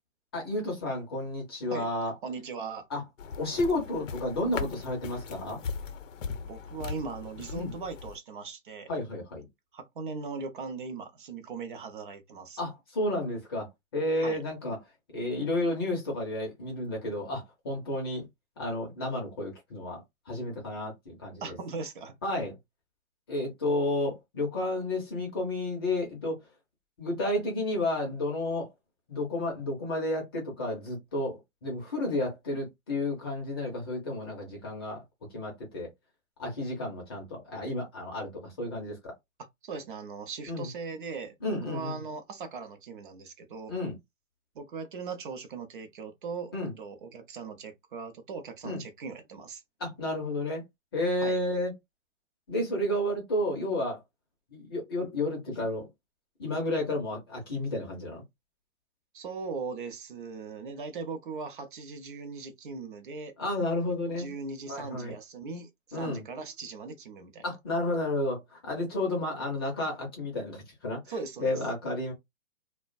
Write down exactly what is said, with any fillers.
あ、ゆうとさん、こんにちは。こんにちは。あ、お仕事とかどんなことされてますか？僕は今、あの、リゾートバイトをしてまして、はいはいはい。箱根の旅館で今、住み込みで働いてます。あ、そうなんですか。えー、はい。なんか、えーいろいろニュースとかで見るんだけど、あ、本当に、あの、生の声を聞くのは初めてかなっていう感じあ、です。本当ですか？はい。えっと、旅館で住み込みで、えっと、具体的には、どの、どこま、どこまでやってとか、ずっと、でもフルでやってるっていう感じなのか、それともなんか時間がこう決まってて、空き時間もちゃんと、あ、今、あの、あるとか、そういう感じですか？あ、そうですね。あの、シフトうん。制で、うんうん僕はあうん。の、朝からの勤務なんですけど、うん。僕がやってるのは朝食の提供と、うん。えっと、お客さんのチェックアウトとお客さんのチェックインをやってます。あ、なるほどね。はい。えー、で、それが終わると、要は、よ、よ、夜っていうか、あの、今ぐらいからもう空きみたいな感じなの？そうですね。だいたい僕ははちじ、じゅうにじ勤務で、あ、なるほどね。じゅうにじ、はいさんじはい。休み、うさんじん。からしちじまで勤務みたいな。あ、なるほど、なるほど。あ、で、ちょうど、ま、あの、中空きみたいな感じかな。そうです、そうでで、す。わかり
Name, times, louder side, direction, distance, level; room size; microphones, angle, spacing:
voice 1, 0.3-2.1 2.9-3.0 3.4-5.6 7.5-7.7 8.9-9.5 12.6-14.8 15.1-18.2 18.6-20.0 20.3-21.6 22.2-22.5 23.3-26.4 27.0-28.7 29.1-35.0 35.3-35.9 36.4-39.1 40.5-40.7 41.4-42.0 43.7-44.0 46.5-46.7 48.6-48.8 49.8-50.6 50.9-51.7 52.5-54.0 54.5-55.9 56.4-58.2 63.4-64.3 64.7-65.1 65.9-66.2 67.4-71.1 71.4-72.1, left 1 dB, 20° left, 0.5 m, -31 dB
voice 2, 2.2-2.9 6.4-8.9 9.7-12.6 14.2-14.4 21.4-22.1 39.6-41.3 41.6-43.7 44.6-49.6 51.2-51.4 59.1-63.3 64.1-67.5 71.1-71.6, right 4 dB, 40° right, 0.6 m, -39 dB
sound 1, 3.2-8.2, left 5 dB, 65° left, 0.6 m, -39 dB
2.4 x 2.1 x 2.4 m
hypercardioid pair, 145°, 41 cm